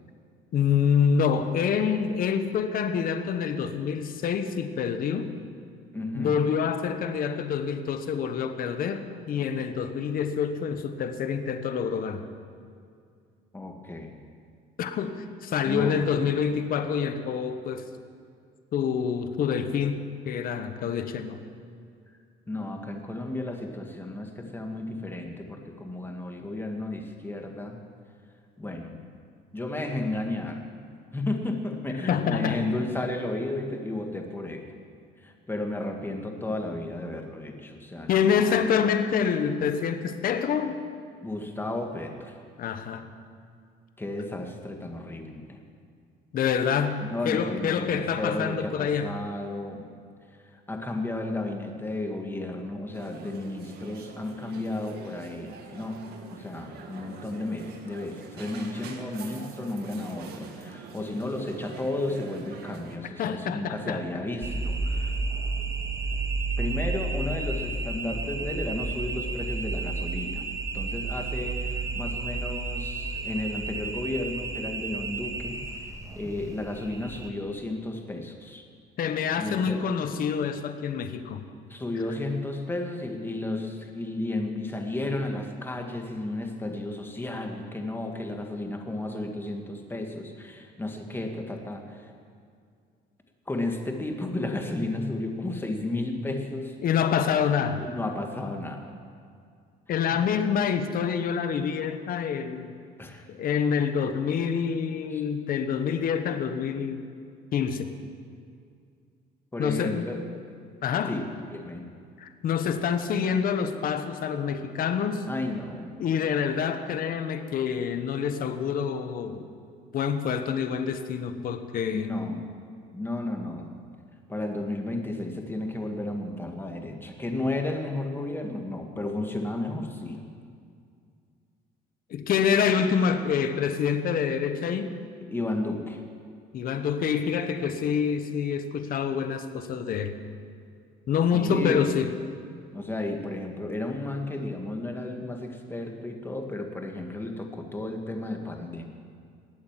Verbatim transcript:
No, él, él fue candidato en el dos mil seis y perdió. Ujú. Volvió a ser candidato en dos mil doce, volvió a perder. Y en el dos mil dieciocho, en su tercer intento, logró ganar. Ok. Salió en el dos mil veinticuatro y entró, pues, su, su delfín, que era Claudia Sheinbaum. No, acá en Colombia la situación no es que sea muy diferente porque como ganó el gobierno de izquierda, bueno, yo me dejé engañar, me, me dejé endulzar el oído y, te- y voté por él, pero me arrepiento toda la vida de haberlo hecho. O sea, ¿Quién es no, actualmente el presidente? ¿Es Petro? Gustavo Petro, Ajá. qué desastre tan horrible. De verdad, No, ¿qué es no, lo, qué es lo que está todo lo que pasando ha por allá? pasado, ha cambiado el gabinete de gobierno, o sea, de ministros han cambiado por ahí, no, o sea, un montón de veces, de veces, renuncian a un ministro, nombran a otro, o si no, los echa a todos y se vuelve el cambio, o sea, eso nunca se había visto. Primero, uno de los estandartes de él era no subir los precios de la gasolina. Entonces, hace más o menos en el anterior gobierno, que era el de Iván Duque, eh, la gasolina subió doscientos pesos. Se me Y hace muy este conocido eso aquí en México. subió doscientos pesos y, y los, y, y salieron a las calles en un estallido social, que no, que la gasolina cómo va a subir doscientos pesos, no sé qué, ta, ta, ta. Con este tipo, la gasolina subió como seis mil pesos Y no ha pasado y no nada. ha pasado nada. En la misma historia yo la viví esta en, en el dos mil, del dos mil diez al dos mil quince. Por No ejemplo, sé, sí, ajá, bueno. nos están siguiendo los pasos a los mexicanos Ay, no. y de verdad créeme que no les auguro buen puerto ni buen destino porque No, no, no, no. Para el dos mil veintiséis se tiene que volver a montar la derecha, que no era el mejor gobierno, no, pero funcionaba mejor, sí. ¿quién era el último eh, presidente de derecha ahí? Iván Duque. Iván Duque, y fíjate que sí, sí he escuchado buenas cosas de él. No mucho, pero Sí, sí. o sea, y por ejemplo, era un man que, digamos, no era el más experto y todo, pero por ejemplo, le tocó todo el tema de pandemia.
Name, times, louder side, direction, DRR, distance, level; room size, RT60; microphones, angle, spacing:
voice 1, 0.5-5.3 6.1-12.2 14.8-17.8 18.7-21.4 32.0-32.6 38.1-40.8 42.6-43.1 46.3-49.1 63.2-64.0 79.0-81.5 96.8-97.8 99.9-102.8 103.3-107.0 107.5-107.9 109.6-110.1 110.8-111.1 112.2-115.3 116.0-119.5 119.9-122.2 132.1-134.9 136.5-140.1 141.1-142.2, left 7 dB, 60° left, 8 dB, 1.2 m, -27 dB
voice 2, 5.9-6.3 13.5-14.2 15.6-16.2 22.5-27.8 28.6-29.0 29.5-30.6 31.1-34.7 35.2-38.5 41.2-42.4 44.0-45.6 47.0-49.9 50.5-56.0 56.3-65.2 66.6-70.5 70.7-75.6 76.1-78.7 79.4-79.8 81.7-92.1 93.5-96.8 97.7-99.0 100.0-100.2 103.0-103.3 105.1-105.2 109.5-110.3 111.1-111.9 115.3-116.0 121.9-122.5 122.9-123.9 124.3-130.2 135.3-136.0 141.3-142.2 142.7-148.8, left 2 dB, 15° left, 3 dB, 2.0 m, -33 dB
sound 1, 52.9-63.0, right 5 dB, 70° right, 1.9 m, -44 dB
sound 2, 64.4-77.3, right 3 dB, 20° right, 1.6 m, -32 dB
19.5 x 8.6 x 7.5 m, 2.3 s
cardioid pair, 110°, 17 cm